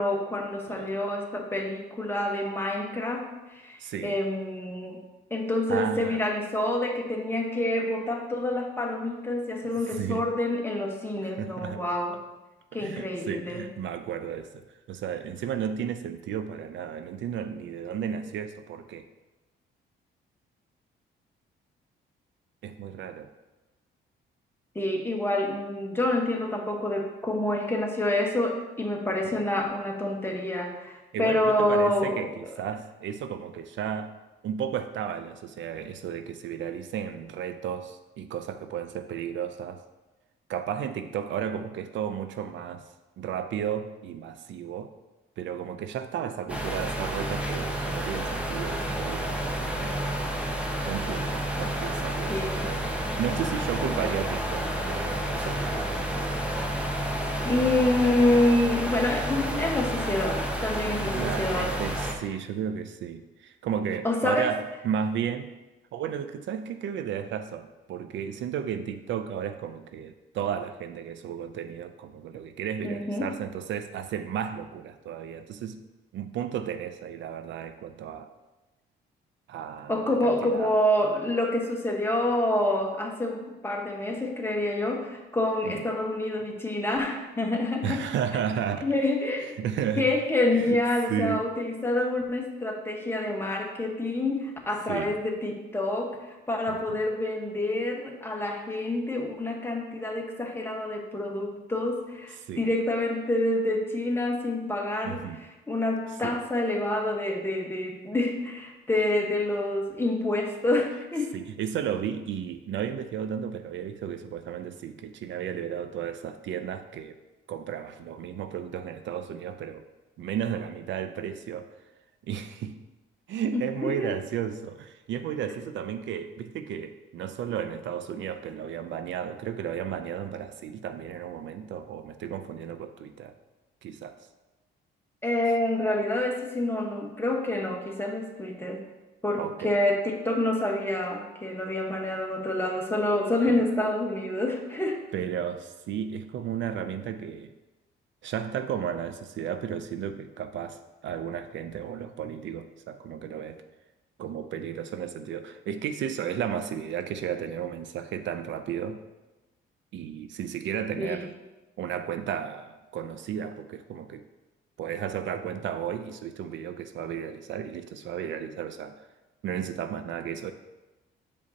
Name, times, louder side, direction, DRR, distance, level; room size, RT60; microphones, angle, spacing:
voice 1, 0.0-5.0 5.3-12.2 12.7-13.7 24.7-32.3 52.3-52.7 57.4-61.8 64.0-64.5 72.8-73.3 79.9-88.0 88.8-89.6 90.0-105.2 105.7-111.3 123.5-124.1 135.2-138.8 139.2-145.0 161.0-161.2, left 1 dB, 10° left, 0 dB, 1.1 m, -27 dB
voice 2, 3.8-4.1 5.7-6.2 9.8-10.3 11.2-11.8 12.8-19.1 22.6-23.3 29.4-29.5 31.1-34.2 34.4-39.8 40.5-42.8 43.2-44.9 45.4-50.0 50.9-56.1 61.1-65.5 65.9-75.8 76.1-78.3 79.5-80.7 85.7-85.8 87.8-88.9 89.6-90.1 90.5-90.8 91.1-91.4 94.9-95.2 96.7-97.0 102.5-102.7 105.0-105.4 106.2-106.4 111.3-117.2 117.5-119.8 120.2-121.7 122.2-122.8 123.3-133.3 133.8-134.1 139.4-139.8 143.5-143.6 145.1-147.5 148.2-153.6 154.2-159.0 159.9-161.3 161.8-164.2 164.8-169.0 169.4-170.5, right 8 dB, 70° right, 10 dB, 0.5 m, -33 dB
sound 1, 46.5-62.1, right 1 dB, 5° right, 0.9 m, -30 dB
8.2 x 5.2 x 2.8 m, 1.1 s
cardioid pair, 90°, 20 cm